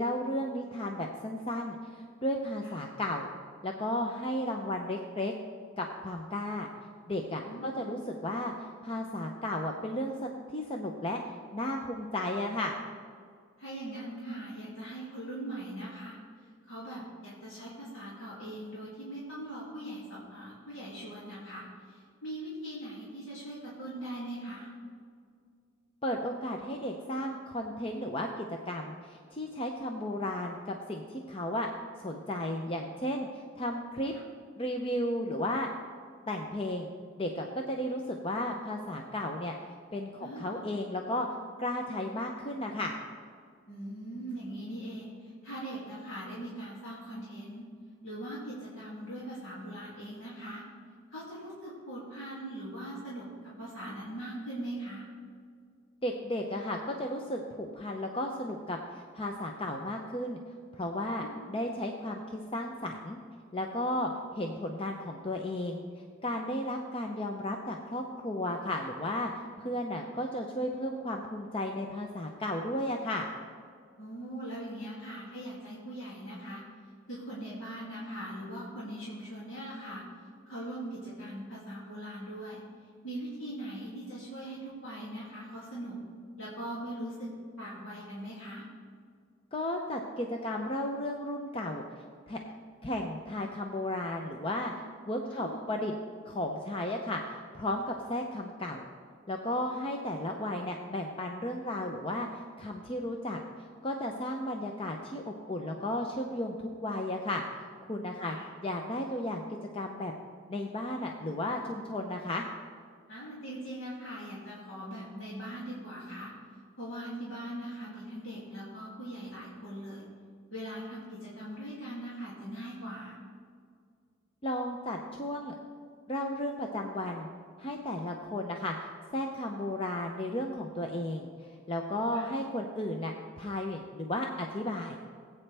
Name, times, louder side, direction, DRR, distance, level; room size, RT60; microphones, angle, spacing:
voice 1, 0.0-3.3 3.6-5.3 5.8-6.7 7.1-12.8 26.0-31.7 32.0-34.1 34.6-35.7 36.3-36.9 37.2-39.5 39.9-41.3 41.6-42.9 56.0-60.4 60.7-63.2 63.5-64.1 64.4-65.8 66.2-69.3 69.6-73.3 89.5-91.8 92.3-92.4 92.8-94.7 95.1-95.9 96.2-98.9 99.3-107.4 107.8-108.4 108.6-109.4 109.7-110.1 110.5-112.4 124.4-125.5 126.1-127.3 127.6-128.7 129.1-135.0, left 1 dB, 25° left, 2 dB, 0.6 m, -34 dB
voice 2, 7.5-8.0 13.6-16.2 16.6-24.7 34.1-34.2 40.2-40.6 43.7-47.7 48.0-50.6 51.1-55.1 61.2-61.5 69.5-69.6 74.0-76.6 77.1-80.0 80.5-82.6 83.0-86.0 86.4-87.3 87.6-88.7 95.3-95.6 108.2-108.5 113.1-116.3 116.8-120.1 120.5-123.2 132.1-132.3, right 1 dB, 75° left, -7 dB, 2.5 m, -41 dB
18.5 x 8.6 x 3.4 m, 2.1 s
head